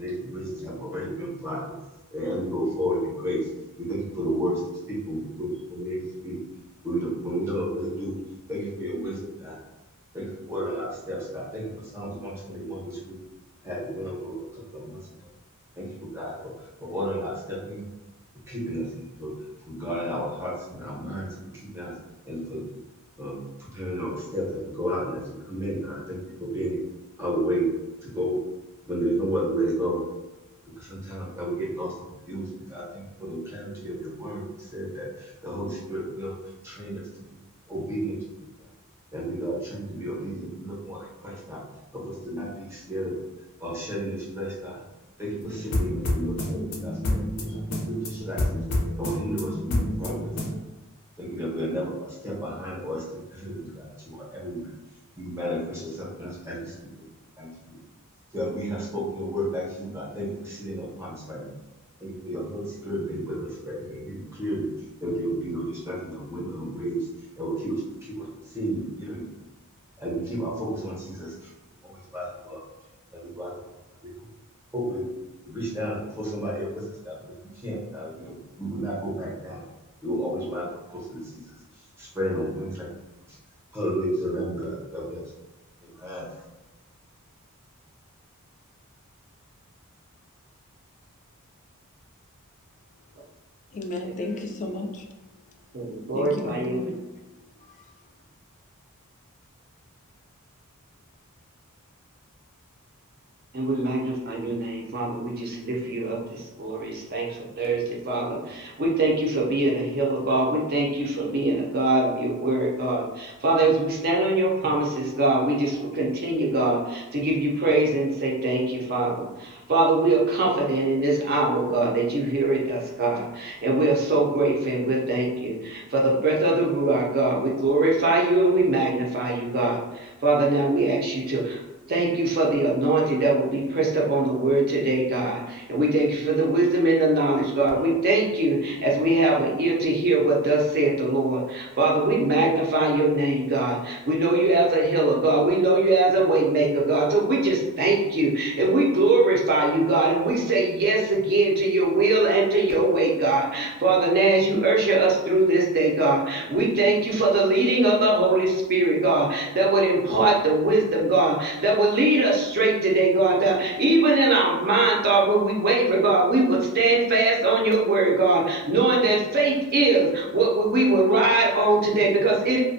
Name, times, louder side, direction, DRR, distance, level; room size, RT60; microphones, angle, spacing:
voice 1, 0.0-1.7 2.1-3.5 3.8-6.4 6.8-8.1 8.5-9.6 10.1-13.2 13.6-15.3 15.8-17.8 18.5-19.4 19.7-21.9 22.3-22.7 23.2-26.8 27.2-27.7 28.0-28.4 28.9-30.1 30.8-31.9 32.3-36.4 36.6-37.4 37.7-38.5 39.1-41.6 41.9-43.2 43.6-44.8 45.2-48.6 49.0-50.6 51.2-54.7 55.2-57.1 57.4-57.8 58.3-61.5 62.0-64.7 65.0-67.1 67.4-69.3 70.0-71.5 71.8-72.6 73.1-73.6 74.0-74.3 74.7-75.1 75.4-79.6 80.0-81.4 82.0-82.9 83.3-83.4 83.7-85.2 85.8-86.4, equal, 10° right, -5 dB, 0.7 m, -32 dB
sound 1, 45.4-50.6, left 1 dB, 85° left, 0.6 m, -29 dB
voice 2, 93.7-95.0 96.1-97.0 97.7-97.8, left 2 dB, 35° left, 3 dB, 0.3 m, -33 dB
voice 3, 95.7-96.9 103.5-131.6 131.9-172.6, right 2 dB, 45° right, -2 dB, 0.6 m, -22 dB
2.4 x 2.2 x 2.6 m, 1.1 s
head